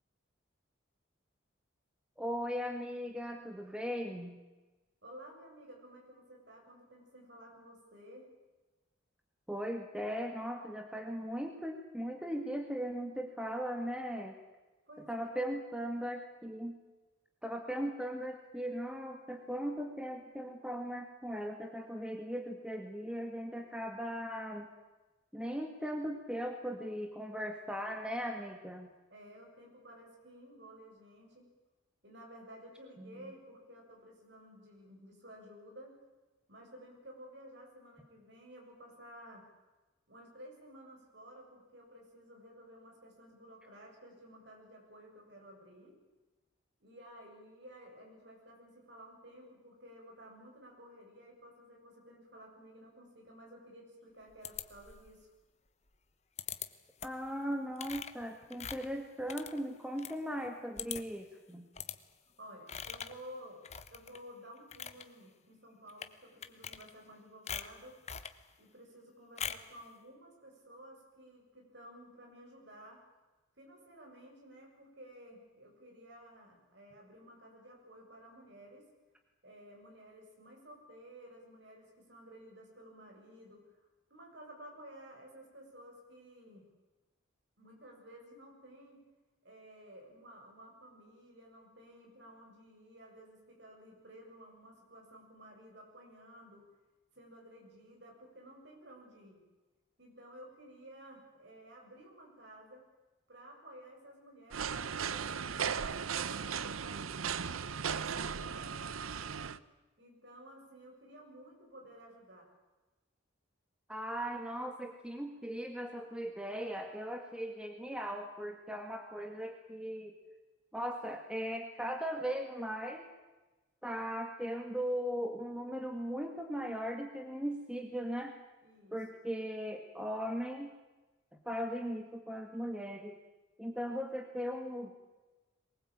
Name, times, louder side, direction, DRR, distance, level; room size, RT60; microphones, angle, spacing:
voice 1, 2.2-4.4 9.5-14.3 15.1-16.8 17.4-24.7 25.3-28.9 57.0-61.7 113.9-120.2 120.7-123.0 123.8-128.3 128.9-130.7 131.5-133.1 133.6-134.9, equal, 5° right, 4 dB, 1.8 m, -38 dB
voice 2, 5.0-8.3 14.9-15.5 29.1-31.5 32.0-35.9 36.5-39.4 40.1-46.0 46.8-55.3 62.4-63.6 63.9-68.0 68.6-73.0 73.6-78.9 79.4-83.6 84.1-86.7 87.6-89.0 89.4-96.6 97.1-99.5 100.0-102.8 103.3-107.6 107.9-109.6 110.0-112.5 128.6-129.0, equal, 55° right, 1 dB, 7.3 m, -54 dB
sound 1, 54.4-55.1 56.4-56.7 57.0-57.3 57.8-60.2 60.5-60.6 60.8-61.2 61.8-62.0 62.7-63.2 63.6-64.2 64.6-65.0 65.9-66.1 66.4-67.1 67.5-68.4 69.4-69.7, left 8 dB, 30° left, 1.1 m, -42 dB
sound 2, 104.5-109.6, right 7 dB, 90° right, 0.8 m, -37 dB
23.0 x 20.5 x 8.8 m, 1.2 s
head